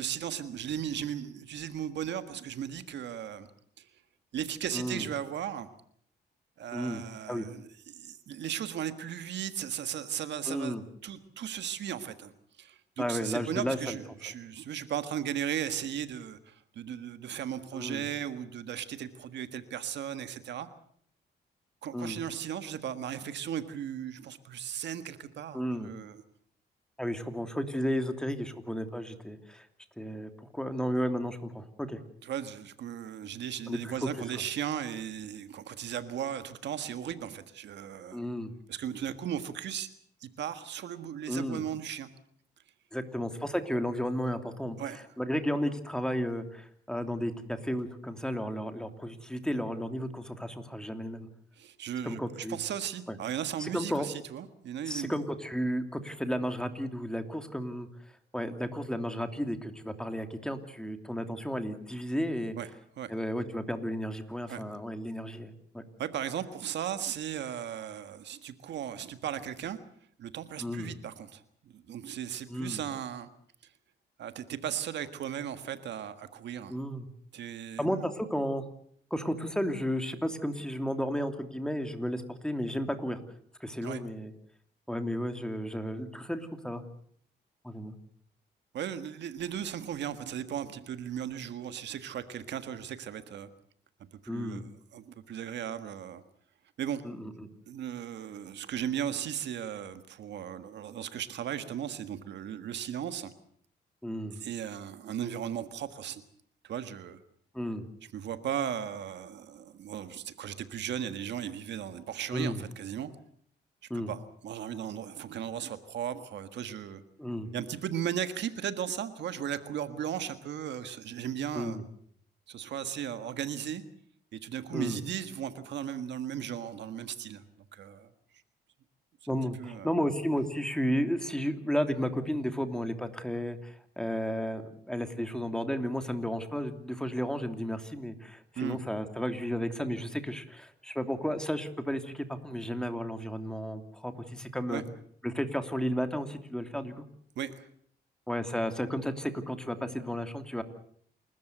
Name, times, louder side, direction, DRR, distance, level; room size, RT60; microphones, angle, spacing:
voice 1, 0.0-3.5 3.8-3.9 4.3-5.7 6.6-10.8 11.0-12.3 12.6-20.7 21.8-26.2 32.2-38.2 38.7-39.9 40.2-42.1 44.8-45.0 51.6-55.1 62.5-62.7 63.0-63.1 64.5-64.6 66.0-69.8 70.2-73.3 74.2-76.7 77.3-78.0 83.8-84.0 88.7-93.5 94.1-96.2 96.8-97.0 97.7-103.3 104.3-106.2 106.6-107.2 108.1-113.1 113.9-117.0 117.5-121.8 122.5-123.8 124.3-127.4 127.7-128.1 129.6-129.9 138.5-138.8 144.7-144.8 147.3-147.7, right 9 dB, 75° right, 10 dB, 1.6 m, -36 dB
voice 2, 4.7-5.0 6.7-7.5 10.5-10.8 13.0-14.0 17.7-18.0 21.9-22.2 25.5-25.9 27.0-29.7 30.0-32.0 33.7-34.1 38.1-38.5 41.3-41.6 42.9-51.3 52.0-52.6 53.1-53.2 53.6-54.1 54.9-57.9 58.3-62.6 63.1-65.8 70.6-71.0 72.5-72.8 76.7-77.1 77.8-78.7 79.1-83.2 83.6-84.3 84.9-86.8 87.6-87.9 94.3-94.6 97.0-97.5 104.0-104.4 107.5-107.9 112.3-112.6 113.9-114.1 117.2-117.5 121.5-121.8 124.7-125.0 129.3-144.8 145.2-147.0 148.3-150.6, equal, 5° left, 7 dB, 2.9 m, -33 dB
28.5 x 14.0 x 8.0 m, 0.62 s
cardioid pair, 75°, 18 cm